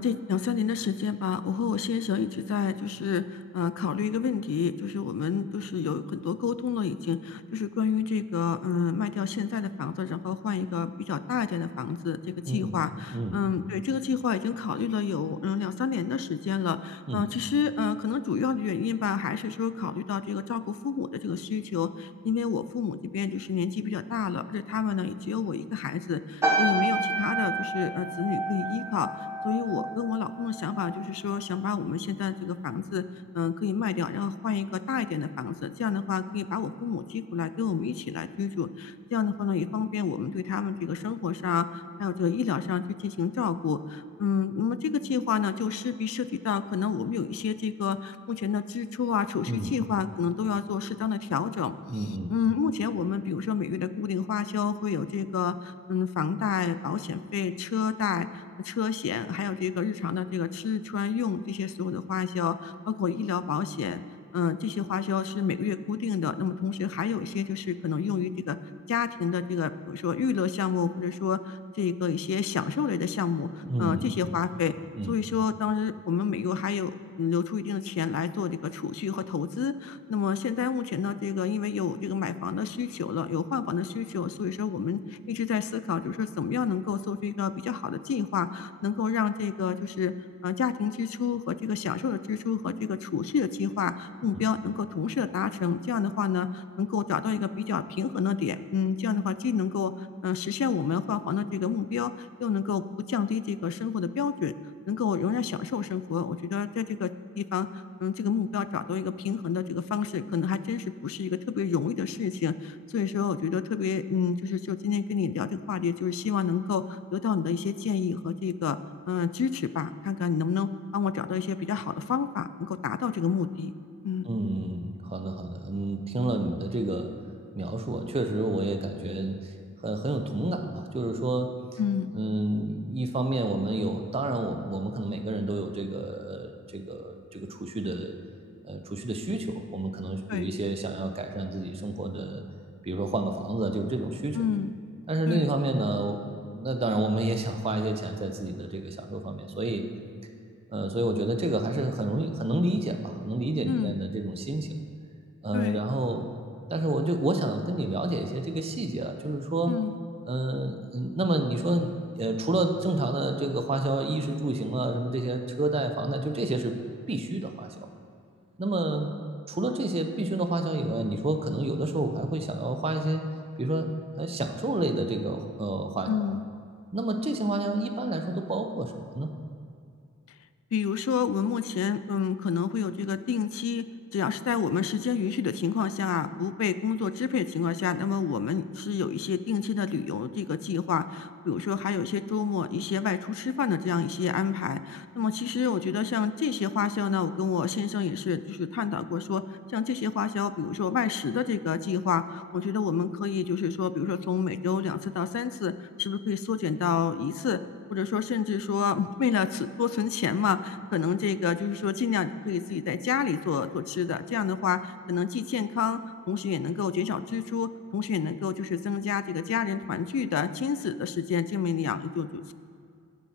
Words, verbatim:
这两三年的时间吧，我和我先生一直在就是，呃，考虑一个问题，就是我们就是有很多沟通了已经，就是关于这个，嗯，卖掉现在的房子，然后换一个比较大一点的房子这个计嗯，划。嗯。嗯，对，这个计划已经考虑了有，嗯两三年的时间了。嗯，嗯。其实，呃，可能主要的原因吧，还是说考虑到这个照顾父母的这个需求。因为我父母这边就是年纪比较大了，而且他们呢，也只有我一个孩子，所以没有其他的就是，呃，子女可以依靠。所以我跟我老公的想法就是说，想把我们现在这个房子，嗯，可以卖掉，然后换一个大一点的房子。这样的话可以把我父母接过来跟我们一起来居住，这样的话呢，也方便我们对他们这个生活上，还有这个医疗上去进行照顾。嗯，那么这个计划呢，就势必涉及到可能我们有一些这个目前的支出啊、储蓄计划，可能都要做适当的调整。嗯嗯。嗯，目前我们比如说每月的固定花销会有这个，嗯，房贷、保险费、车贷、车险，还有这个日常的这个吃穿用这些所有的花销，包括医疗保险，嗯，这些花销是每个月固定的。那么同时还有一些就是可能用于这个家庭的这个，比如说娱乐项目，或者说这个一些享受类的项目，呃，这嗯。些花费。所以嗯。说当时我们每月还有嗯留出一定的钱来做这个储蓄和投资。那么现在目前呢，这个因为有这个买房的需求了，有换房的需求，所以说我们一直在思考，就是说怎么样能够做出一个比较好的计划，能够让这个就是，呃，家庭支出和这个享受的支出和这个储蓄的计划目标能够同时地达成。这样的话呢，能够找到一个比较平衡的点。嗯，这样的话既能够，呃，实现我们换房的这个目标，又能够不降低这个生活的标准，能够仍然享受生活。我觉得在这个地方，嗯，这个目标找到一个平衡的这个方式，可能还真是不是一个特别容易的事情。所以说我觉得特别嗯，就是就今天跟你聊这个话题，就是希望能够得到你的一些建议和这个，嗯，支持吧，看看你能不能帮我找到一些比较好的方法，能够达到这个目的。嗯。嗯，好的好的。嗯，听了你的这个描述啊，确实我也感觉很很有同感吧。就是说，嗯。嗯，一方面我们有当然我我们可能每个人都有这个呃，这个这个储蓄的呃，储蓄的需求。我们可能有一对。些想要改善自己生活的，比如说换个房子，就这种需求。嗯，但是另一对。方面呢，那当然我们也想花一些钱在自己的这个享受方面。所以呃，所以我觉得这个还是很容易很能理解吧，能理解你现在嗯。的这种心情。呃，对。然后但是我就我想跟你了解一些这个细节啊，就是嗯。说，呃，嗯，那么你说，呃，除了正常的这个花销，衣食住行啊，什么这些车贷、房贷，就这些是必须的花销。那么除了这些必须的花销以外，你说可能有的时候我还会想要花一些，比如说，呃，享受类的这个，呃，花销。嗯。那么这些花销一般来说都包括什么呢？比如说我们目前，嗯，可能会有这个定期只要是在我们时间允许的情况下，不被工作支配的情况下，那么我们是有一些定期的旅游这个计划。比如说还有一些周末，一些外出吃饭的这样一些安排。那么其实我觉得像这些花销呢，我跟我先生也是就是探讨过说，像这些花销，比如说外食的这个计划，我觉得我们可以就是说，比如说从每周两次到三次，是不是可以缩减到一次？或者说甚至说为了此多存钱嘛，可能这个就是说尽量可以自己在家里做做吃的。这样的话可能既健康，同时也能够减少支出，同时也能够就是增加这个家人团聚的亲子的时间，这么两个就就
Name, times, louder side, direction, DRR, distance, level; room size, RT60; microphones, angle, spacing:
voice 1, 0.0-29.1 29.4-33.0 33.3-51.7 52.3-58.3 58.6-64.0 64.3-68.6 68.9-73.5 73.8-74.7 75.1-85.0 85.3-90.1 90.4-102.1 102.4-102.8 103.1-104.5 104.9-107.1 107.4-107.7 108.0-118.8 119.1-123.7 124.0-124.3 131.8-132.1 140.3-140.5 144.3-144.7 145.3-145.5 153.7-154.0 155.5-155.8 159.7-160.0 176.1-176.4 180.7-183.9 184.1-199.4 199.7-205.7 206.0-207.6 207.9-216.0 216.3-222.5, left 7 dB, 65° left, 15 dB, 0.3 m, -29 dB
sound 1, 26.4-31.0 31.3-31.7, right 2 dB, 10° right, 1.2 m, -29 dB
voice 2, 51.9-52.3 73.6-74.0 75.0-75.1 124.3-127.1 127.5-129.4 129.8-131.6 132.1-138.2 138.6-142.4 142.8-144.4 145.1-146.2 146.5-149.8 150.7-154.7 155.4-156.3 156.7-159.8 160.3-161.9 162.2-166.8 167.1-167.7 168.6-169.1 169.5-173.2 173.6-173.9 174.2-176.3 176.9-179.3, right 1 dB, 30° right, 7 dB, 0.6 m, -29 dB
11.5 x 7.1 x 4.3 m, 2.3 s
head